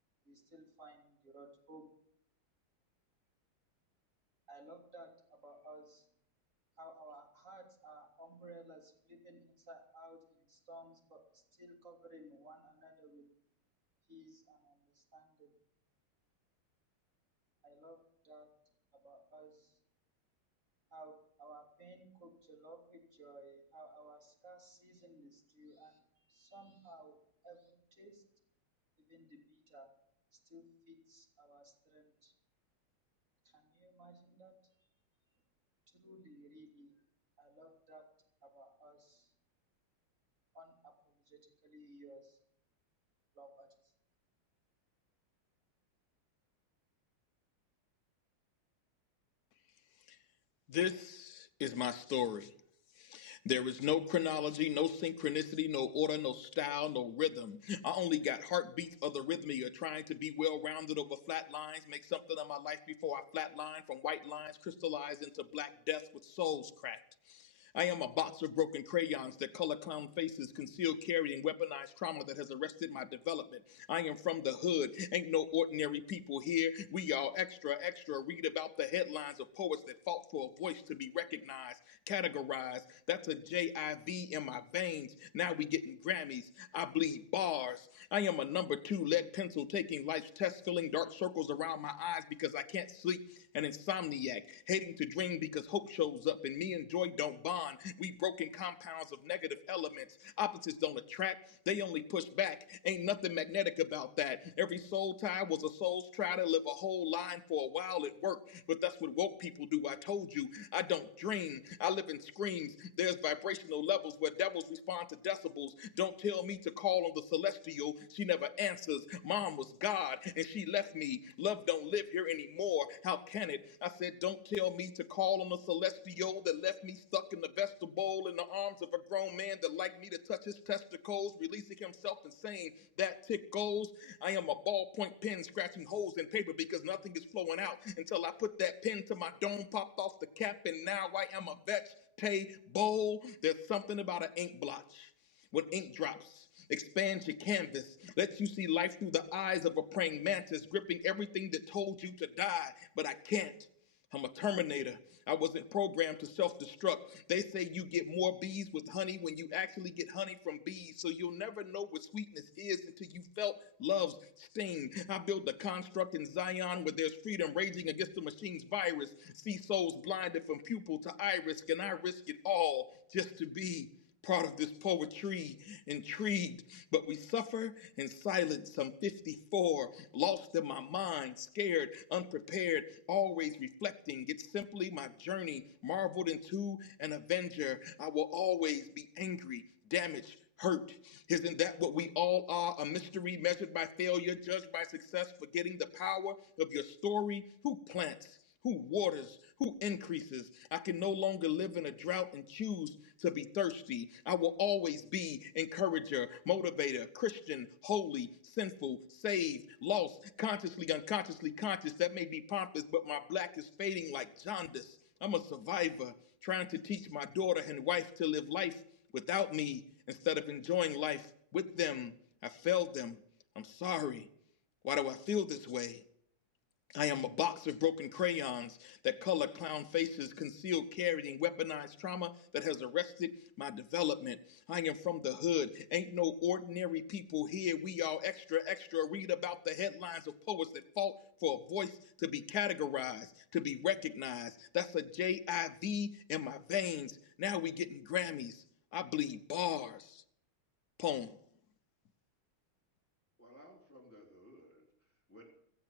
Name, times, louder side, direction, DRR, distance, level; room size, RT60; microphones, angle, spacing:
voice 1, 0.3-1.9 4.5-6.1 6.8-13.2 14.1-15.5 17.6-18.5 19.0-19.8 20.9-21.1 21.4-27.2 27.4-28.2 29.1-29.9 30.3-32.3 33.4-34.5 35.9-37.0 37.4-38.0 38.4-39.3 40.5-40.9 41.3-42.4 43.3-43.9, right 1 dB, 35° right, 0 dB, 3.7 m, -56 dB
voice 2, 50.7-52.5 53.0-67.0 67.3-67.5 67.7-93.2 93.5-101.4 101.7-132.7 133.0-145.1 145.5-153.5 154.1-155.0 155.3-173.9 174.2-189.6 189.9-198.4 198.6-202.9 203.2-215.0 215.2-216.1 216.4-218.8 219.1-219.8 220.1-222.1 222.4-223.2 223.6-224.3 224.8-226.0 226.9-233.3 233.6-241.2 241.4-248.6 248.9-250.2 251.0-251.3, left 10 dB, 65° left, 9 dB, 1.0 m, -36 dB
voice 3, 253.4-255.5, equal, 5° left, -1 dB, 3.1 m, -58 dB
21.5 x 7.9 x 7.5 m, 0.69 s
omnidirectional pair, 2.4 m